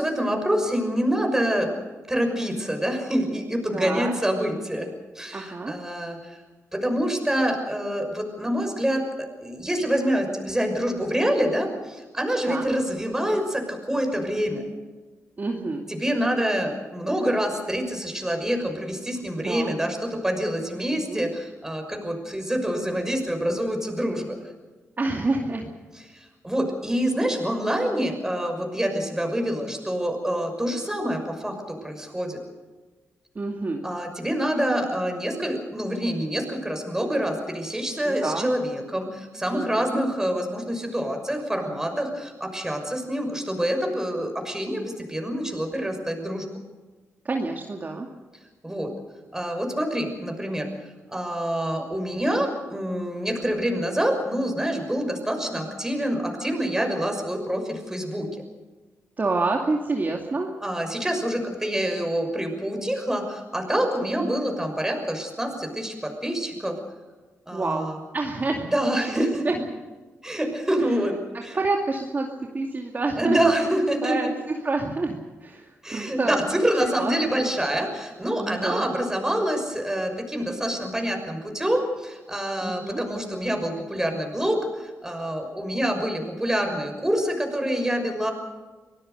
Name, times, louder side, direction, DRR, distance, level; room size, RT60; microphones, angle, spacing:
voice 1, 0.0-1.7 2.1-4.9 5.1-6.4 6.7-14.6 15.9-24.4 26.1-32.4 33.8-46.5 48.6-48.9 49.3-50.7 51.1-58.3 60.6-66.8 67.5-68.0 68.5-69.4 70.2-71.1 71.4-71.6 73.2-74.2 75.8-88.3, equal, 10° right, 4 dB, 6.1 m, -26 dB
voice 2, 3.7-4.1 5.3-5.7 12.5-12.7 15.4-15.8 19.4-19.8 21.1-21.3 25.0-25.7 33.4-33.8 38.1-38.5 39.5-40.0 47.2-48.1 59.2-60.5 64.1-64.3 67.5-69.6 70.8-71.0 71.3-72.3 72.5-73.4 74.0-76.4 77.0-77.1 78.4-78.9 82.6-83.0, right 3 dB, 35° right, 1 dB, 2.4 m, -28 dB
24.5 x 18.0 x 6.7 m, 1.3 s
cardioid pair, 80°, 5 cm